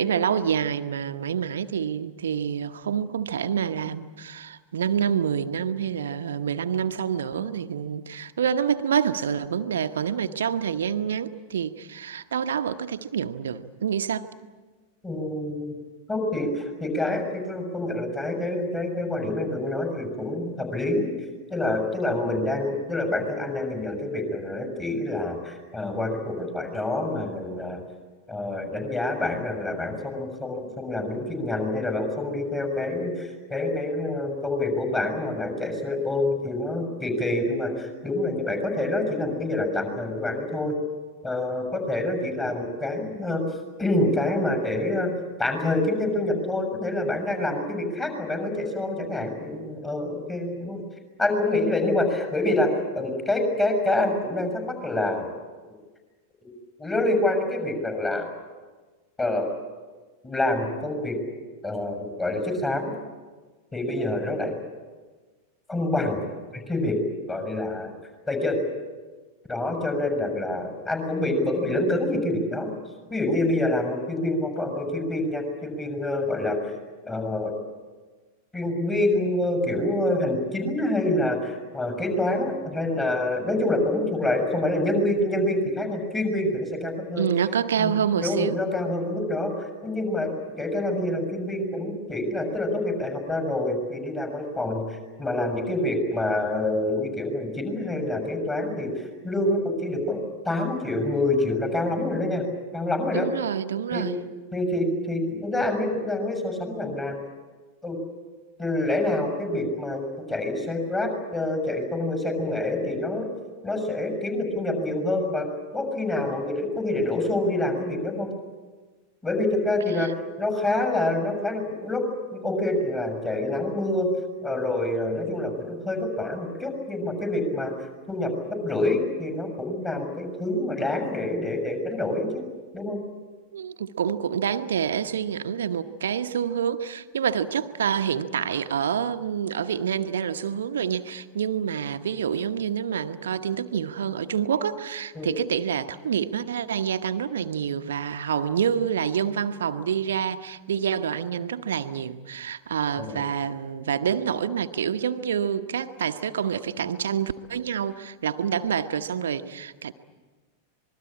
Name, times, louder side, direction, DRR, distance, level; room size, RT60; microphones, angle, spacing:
voice 1, 0.0-14.3 87.2-88.6 103.1-104.2 120.0-120.1 133.5-159.9, right 8 dB, 65° right, 10 dB, 1.1 m, -27 dB
voice 2, 15.0-15.7 16.1-21.1 21.5-27.8 28.3-40.8 41.2-43.4 43.8-45.1 45.4-50.8 51.2-52.7 52.9-55.3 56.4-56.5 56.8-58.3 59.2-59.5 60.2-61.2 61.6-62.9 63.7-64.6 65.7-66.2 66.5-67.0 67.3-67.9 68.3-68.6 69.5-72.7 73.1-76.6 77.0-77.5 78.5-87.3 87.8-89.5 89.8-90.3 90.6-102.5 102.7-103.3 103.9-104.1 104.5-107.1 107.8-108.0 108.6-113.3 113.6-115.5 115.7-118.3 119.2-120.1 120.4-122.0 122.3-124.1 124.4-127.7 128.1-132.4 132.7-133.0 145.1-145.3 152.9-153.2, left 1 dB, 15° left, 5 dB, 6.8 m, -27 dB
26.0 x 21.5 x 8.7 m, 1.3 s
figure-of-eight pair, 90°, 0 cm